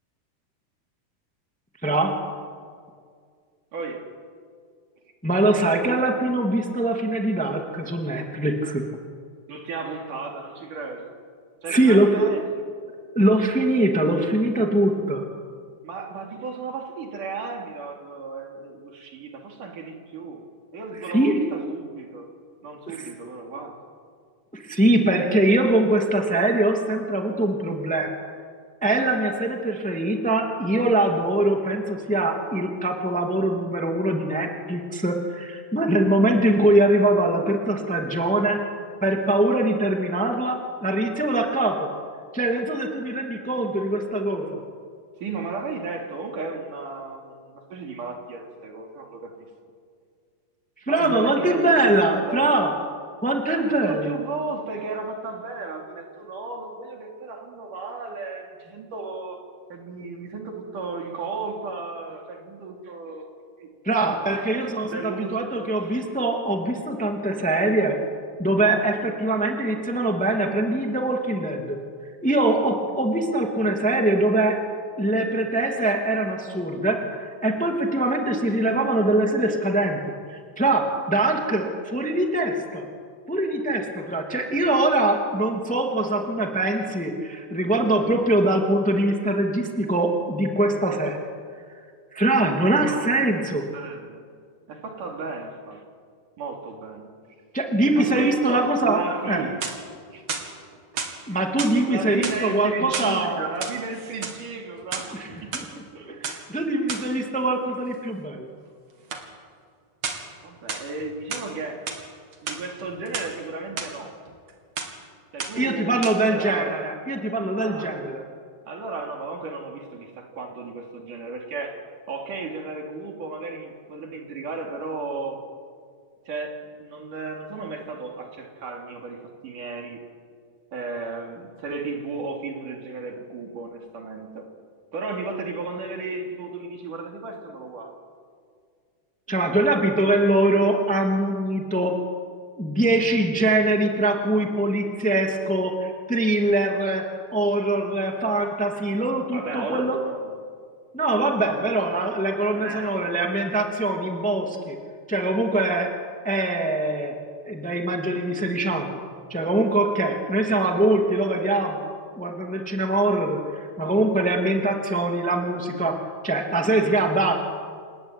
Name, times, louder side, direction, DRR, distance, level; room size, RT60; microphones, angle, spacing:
voice 1, 1.8-2.1 5.2-8.8 11.7-12.3 13.1-15.2 21.1-21.3 24.5-28.1 28.8-38.6 39.0-41.9 42.3-44.5 50.9-52.7 53.2-54.1 63.8-68.0 68.4-71.8 72.2-74.6 75.0-80.0 80.3-82.8 83.3-91.2 92.1-93.6 97.5-99.0 99.3-99.4 101.3-103.5 105.2-105.3 105.5-105.7 106.0-108.5 115.6-118.2 139.3-141.9 142.6-147.0 147.3-150.0 150.9-154.8 155.1-155.9 156.2-157.1 157.5-159.0 159.3-161.8 162.2-166.0 166.2-167.3, right 1 dB, 5° left, 3 dB, 2.0 m, -23 dB
voice 2, 3.7-4.1 9.5-11.1 11.6-12.5 15.8-20.5 20.7-22.3 22.6-23.8 45.2-49.3 50.9-52.5 53.6-59.4 59.7-63.3 63.6-63.7 64.3-64.5 64.9-65.5 65.8-66.0 92.8-94.2 94.7-95.8 96.4-97.1 98.0-99.7 100.1-100.2 101.3-101.4 101.9-105.5 105.9-106.2 110.4-111.9 112.4-114.2 115.3-116.9 117.6-118.0 118.7-121.8 122.1-125.5 126.3-130.1 130.7-134.5 134.9-137.9 149.3-150.3 152.5-153.2, right 4 dB, 70° right, 2 dB, 4.4 m, -34 dB
sound 1, 99.3-100.0 100.3-101.1 101.6-101.8 102.2-103.1 103.5-104.4 104.8-105.6 106.2-106.4 106.9-107.1 109.1-109.3 110.0-110.3 110.7-111.5 111.9-112.0 112.3-113.3 113.8-113.9 114.3-114.5 114.8-115.0 115.4-115.7 116.0-116.1, right 5 dB, 50° right, 3.4 m, -32 dB
28.5 x 20.0 x 9.3 m, 2.1 s
omnidirectional pair, 3.9 m